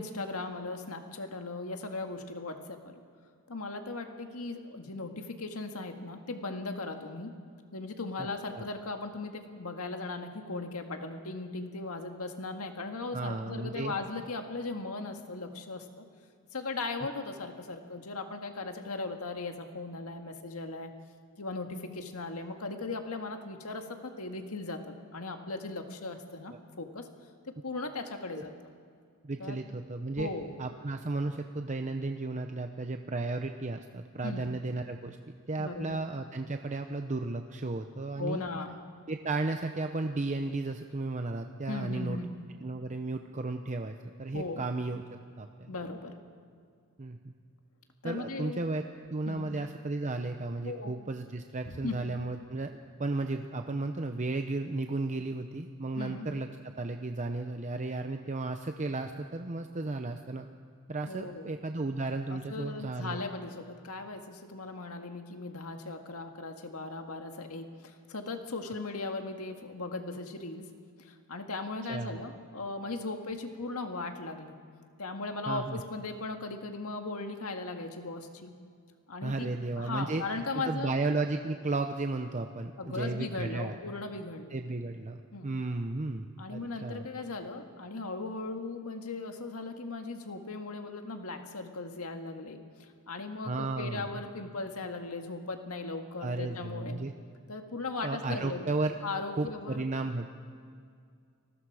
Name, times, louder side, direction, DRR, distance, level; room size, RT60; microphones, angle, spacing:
voice 1, 0.0-2.9 3.5-7.3 7.7-16.1 16.5-20.9 21.4-27.1 27.5-28.5 29.4-29.6 30.2-30.5 34.2-34.5 35.6-36.0 38.2-38.7 41.7-42.3 44.3-44.6 45.7-46.1 48.0-48.6 49.3-49.5 50.6-51.0 51.6-52.0 56.0-56.3 61.1-61.5 62.3-70.7 71.0-74.6 75.0-78.5 79.1-81.0 82.8-84.6 85.3-85.5 86.4-97.0 97.5-98.7 99.0-99.8, left 3 dB, 75° left, 5 dB, 1.9 m, -38 dB
voice 2, 13.1-13.9 28.4-28.5 29.2-30.3 30.6-35.2 35.5-38.4 39.1-42.2 42.6-45.0 45.4-45.7 47.0-47.3 48.0-48.8 49.1-52.7 53.0-60.5 60.9-63.2 71.9-72.2 75.5-75.8 79.2-80.2 80.6-83.7 84.5-87.1 93.5-94.2 96.2-97.1 98.0-98.9 99.3-100.3, right 2 dB, 35° right, 5 dB, 0.7 m, -34 dB
30.0 x 20.5 x 4.9 m, 2.2 s
head